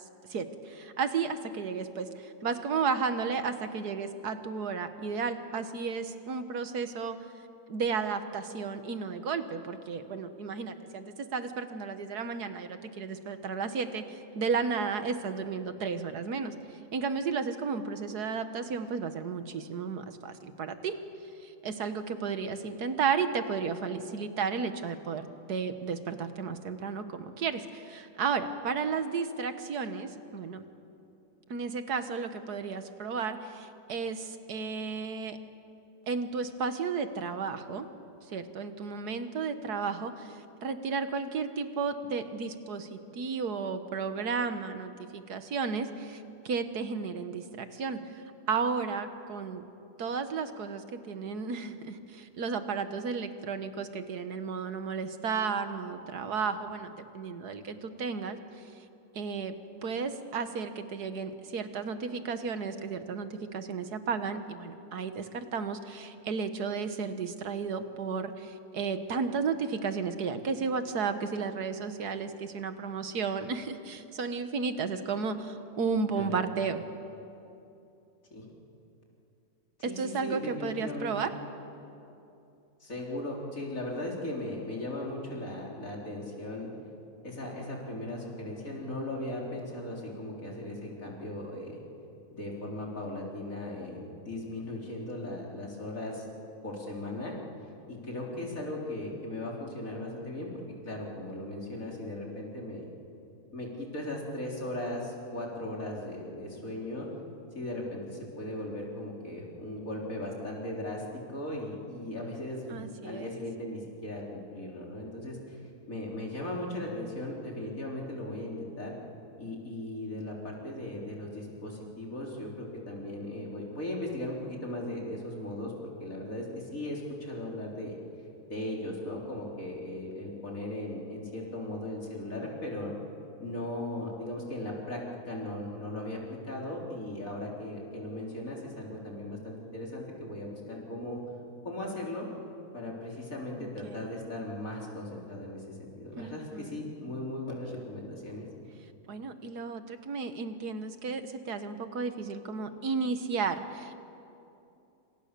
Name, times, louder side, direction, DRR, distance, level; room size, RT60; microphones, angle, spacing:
voice 1, 0.3-7.2 7.7-16.5 16.9-21.0 21.4-30.6 31.5-35.4 36.1-37.9 38.3-48.0 48.5-49.6 50.0-58.4 59.1-59.5 59.8-76.8 79.8-81.3 112.7-113.3 143.6-144.1 146.2-146.8 149.1-153.9, right 5 dB, 85° right, 9 dB, 1.9 m, -33 dB
voice 2, 79.8-81.3 82.8-86.7 87.2-91.8 92.3-96.3 96.6-97.3 97.9-100.5 100.8-102.9 103.5-107.1 107.5-111.0 111.3-115.6 115.9-119.0 119.4-125.7 126.0-128.0 128.5-132.9 133.4-135.0 135.2-141.2 141.6-142.3 142.7-148.5, left 1 dB, 60° left, -2 dB, 4.3 m, -37 dB
28.0 x 26.5 x 6.8 m, 2.7 s
omnidirectional pair, 1.6 m